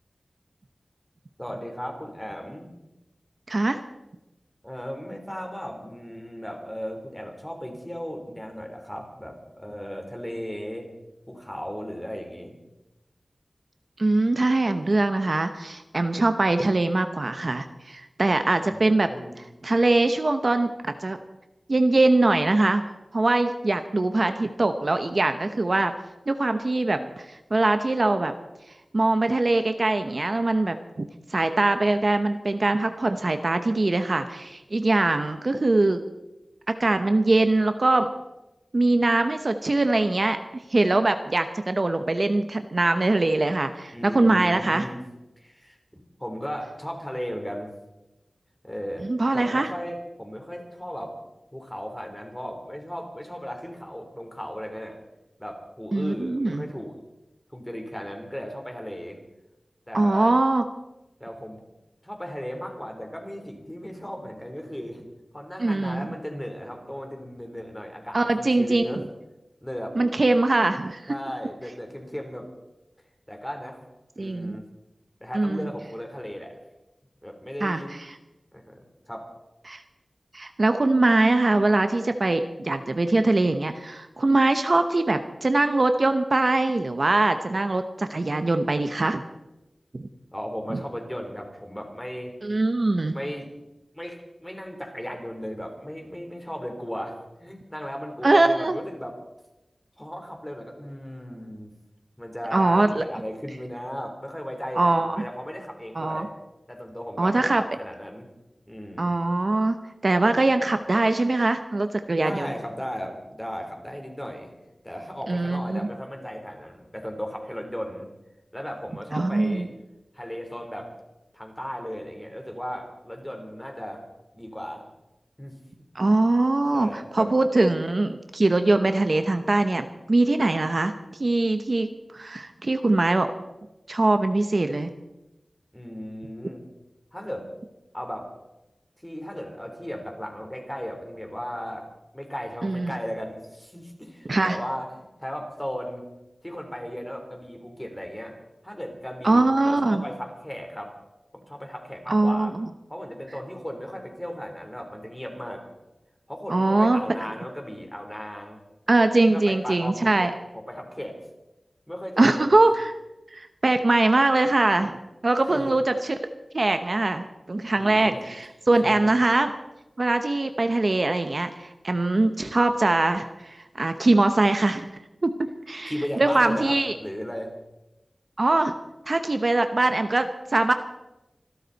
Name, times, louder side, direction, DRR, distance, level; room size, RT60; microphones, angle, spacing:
voice 1, 1.4-2.7 4.6-10.9 11.3-12.6 18.6-19.4 43.9-45.0 45.4-47.7 48.6-49.1 49.3-51.1 51.5-55.0 55.4-56.9 57.5-59.2 59.9-60.3 61.2-61.6 62.0-65.1 65.3-69.0 69.6-70.1 71.1-72.5 73.3-73.8 74.2-74.6 75.2-76.6 77.2-77.9 78.5-79.3 90.3-92.4 93.1-93.5 93.9-99.2 100.0-101.7 102.2-106.3 106.7-108.3 108.7-109.1 112.2-114.5 114.8-118.1 118.5-119.7 120.1-120.9 121.3-124.0 124.3-124.9 125.4-125.5 126.7-127.3 135.7-136.6 137.1-137.5 137.9-138.3 139.0-141.9 142.1-146.0 146.4-148.4 148.6-150.9 151.3-152.5 152.9-155.6 156.3-158.6 159.3-160.3 160.5-161.1 161.9-162.6 165.3-165.7 167.7-168.2 168.8-169.1 175.9-177.5, equal, 10° left, 3 dB, 3.6 m, -36 dB
voice 2, 3.5-3.8 14.0-19.1 19.6-21.2 21.7-22.8 23.1-25.9 26.3-28.3 28.9-36.0 36.7-38.1 38.7-40.4 40.7-44.9 49.0-49.7 55.9-56.7 59.9-60.6 65.6-66.0 68.1-69.0 69.9-71.1 74.2-74.6 75.3-75.7 77.6-77.8 79.7-79.8 80.3-89.2 89.9-90.0 90.7-90.8 92.4-93.2 98.2-98.8 102.5-103.0 104.8-105.2 105.9-106.3 107.2-107.6 109.0-109.8 110.0-112.5 115.3-115.9 119.1-119.7 125.9-130.9 131.2-131.9 132.1-133.3 133.9-134.9 142.6-142.9 144.3-144.6 149.2-150.0 152.1-152.7 156.5-157.0 158.9-160.3 162.2-162.9 163.3-165.0 165.2-166.2 166.5-169.5 170.0-174.9 175.2-176.9 178.4-178.7 179.1-180.7, right 2 dB, 55° right, 8 dB, 0.9 m, -22 dB
26.0 x 12.5 x 4.1 m, 0.99 s
wide cardioid pair, 75°, 0 cm